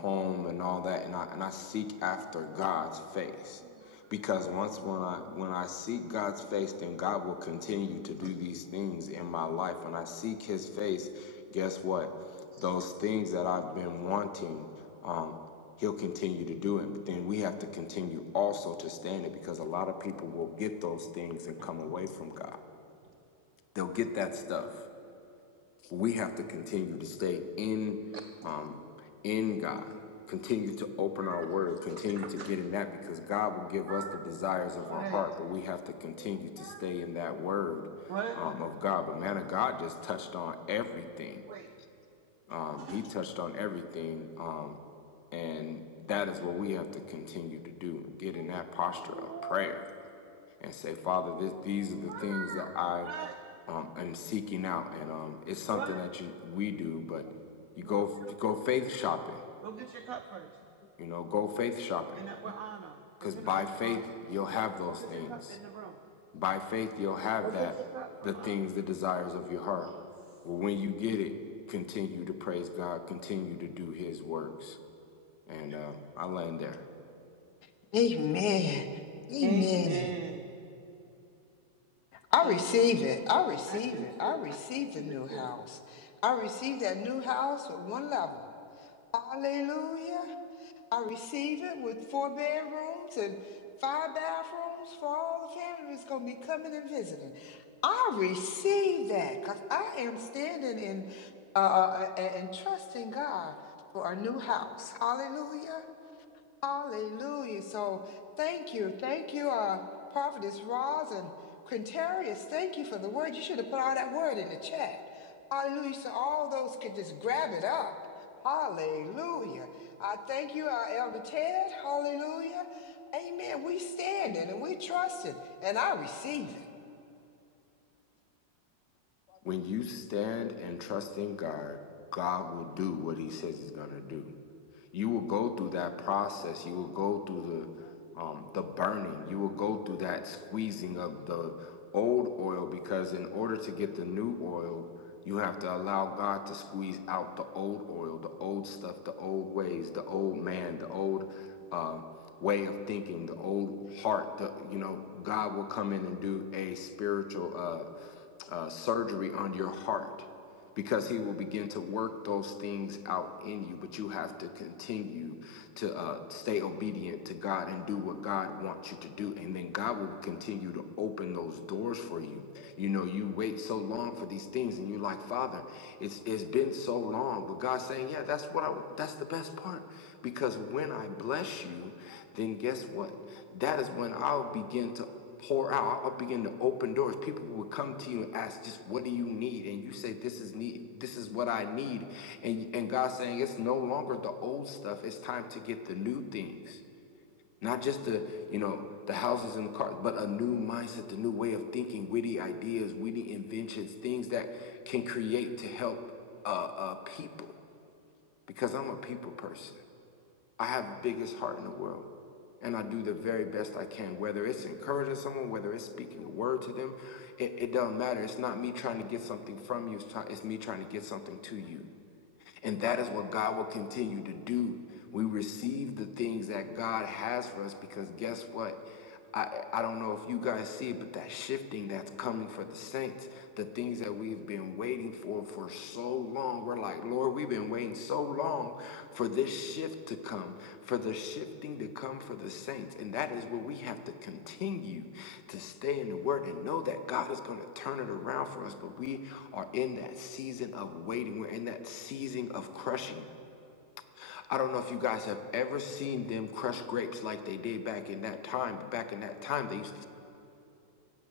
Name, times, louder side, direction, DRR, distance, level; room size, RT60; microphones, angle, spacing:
voice 1, 0.0-3.6 3.9-15.4 15.8-22.6 23.7-24.9 25.8-28.0 28.4-29.9 30.3-41.4 42.5-44.8 45.3-49.8 50.6-53.1 53.7-57.3 57.8-59.4 61.0-62.5 63.2-65.6 66.3-67.7 68.2-69.9 70.4-71.4 71.7-74.8 75.5-76.8 129.3-131.8 132.1-134.3 134.9-144.9 145.2-152.0 152.4-160.1 160.8-185.1 185.4-196.8 197.6-206.0 206.4-207.5 208.5-209.8 210.6-212.0 212.6-221.9 222.6-253.3 254.2-260.0, left 8 dB, 90° left, 10 dB, 0.6 m, -34 dB
voice 2, 3.7-4.1 8.2-8.3 12.5-12.7 21.6-21.7 28.1-28.5 31.2-31.5 32.2-32.5 33.9-34.2 34.8-35.2 36.2-36.3 36.6-36.8 38.1-38.4 41.5-41.7 42.5-43.1 48.2-48.5 48.9-49.6 52.1-53.4 54.6-54.7 55.7-56.0 57.8-58.0 59.6-60.5 62.1-64.1 64.9-66.0 67.4-68.6 69.8-70.0 79.4-80.4 82.4-82.8 83.7-84.6 85.0-85.5, right 8 dB, 75° right, 7 dB, 0.8 m, -40 dB
voice 3, 77.9-79.0 79.3-80.1 82.3-88.4 89.1-90.3 90.6-103.5 103.9-105.8 106.6-109.8 110.1-111.3 111.7-117.9 118.4-125.3 125.6-126.6, left 8 dB, 70° left, 9 dB, 1.2 m, -32 dB
16.0 x 6.1 x 8.0 m, 2.8 s
omnidirectional pair, 2.0 m